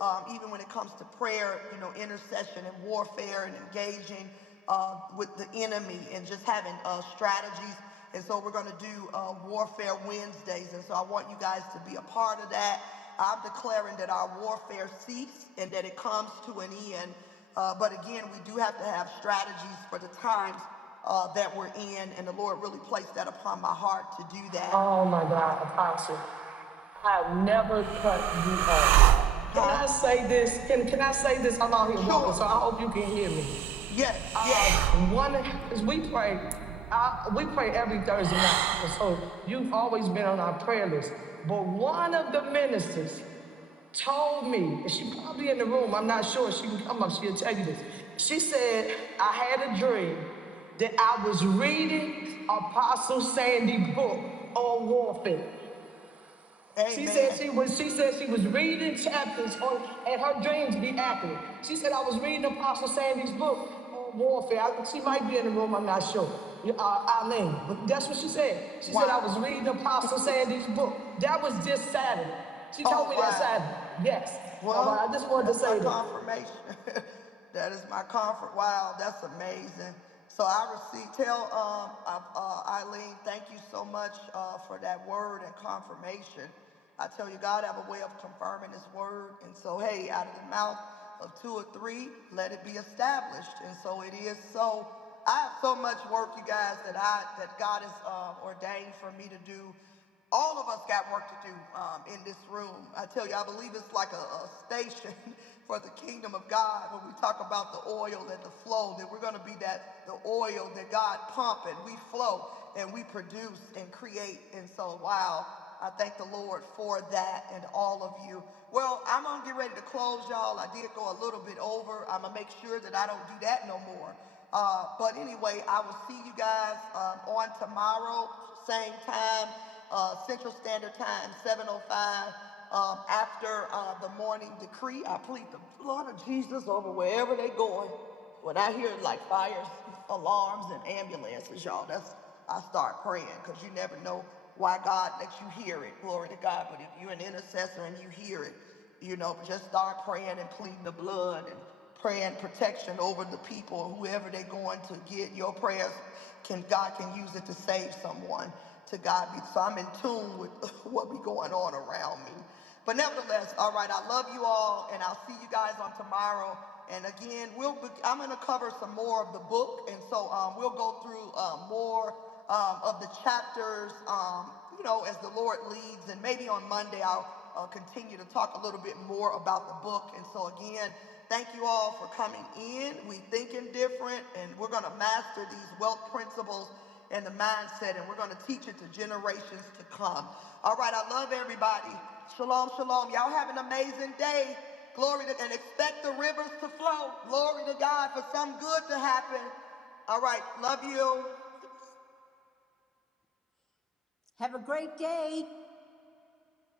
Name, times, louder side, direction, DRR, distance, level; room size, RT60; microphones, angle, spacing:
voice 1, 0.0-7.8 8.1-12.8 13.2-17.1 17.5-20.7 21.0-24.8 29.5-29.8 32.0-32.4 33.9-34.7 56.8-57.4 68.9-69.5 70.2-70.3 72.8-73.6 74.6-75.0 75.4-77.2 77.5-80.0 80.3-86.5 87.0-90.8 91.2-94.8 95.3-99.7 100.3-109.8 110.1-115.4 115.8-118.4 118.7-124.1 124.5-129.5 129.9-132.3 132.7-137.9 138.4-142.1 142.5-144.2 144.6-148.5 149.0-151.6 152.0-166.6 166.9-172.1 172.5-177.2 177.5-180.9 181.3-186.7 187.1-192.0 192.3-194.6 194.9-199.5 200.1-201.3, left 9 dB, 70° left, 12 dB, 0.5 m, -33 dB
voice 2, 24.5-33.8 34.3-36.4 36.9-39.2 39.5-41.1 41.4-43.2 43.9-50.2 50.8-54.2 54.5-55.7 56.2-56.3 56.9-66.3 66.6-72.4 72.7-75.9, right 4 dB, 45° right, 9 dB, 1.1 m, -28 dB
sound 1, 27.2-39.2, right 13 dB, 80° right, 0.3 m, -29 dB
voice 3, 204.4-205.6, left 2 dB, 15° left, 10 dB, 0.8 m, -35 dB
18.5 x 10.5 x 6.8 m, 2.9 s
hypercardioid pair, 50°, 3 cm